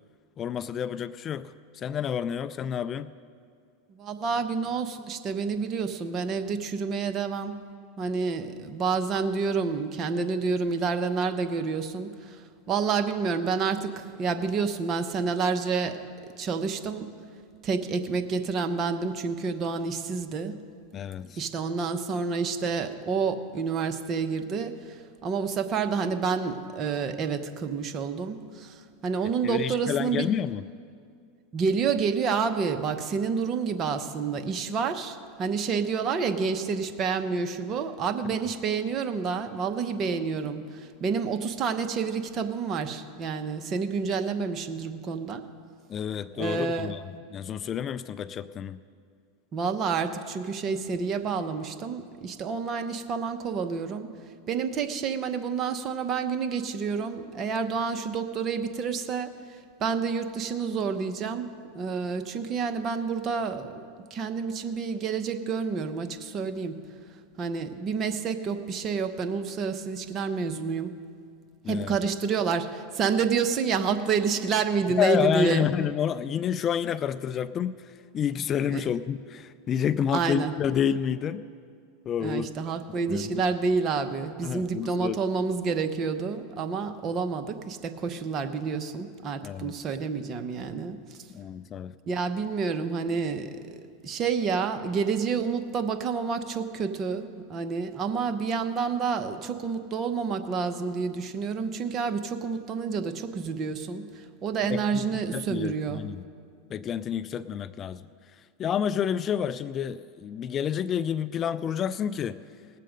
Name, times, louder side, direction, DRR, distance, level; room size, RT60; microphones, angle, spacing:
voice 1, 0.4-3.1 20.9-21.5 29.4-30.7 38.2-38.3 45.9-47.0 47.3-48.8 71.6-72.0 74.9-81.5 82.1-82.5 83.1-83.3 84.4-85.2 89.4-89.8 91.3-91.9 104.7-105.0 105.3-106.3 106.7-108.0 108.6-112.4, left 8 dB, 35° left, 15 dB, 0.3 m, -29 dB
voice 2, 3.9-7.5 8.0-12.4 12.7-16.0 16.4-17.1 17.6-20.5 21.4-30.3 31.5-45.4 46.4-46.9 49.5-54.1 54.5-59.3 59.8-63.8 64.1-66.8 67.4-70.9 71.7-75.6 78.7-78.8 80.1-80.5 82.2-91.0 92.1-104.0 104.4-106.0, right 5 dB, 35° right, 8 dB, 0.9 m, -29 dB
19.5 x 7.5 x 5.2 m, 2.2 s
supercardioid pair, 115°, 0 cm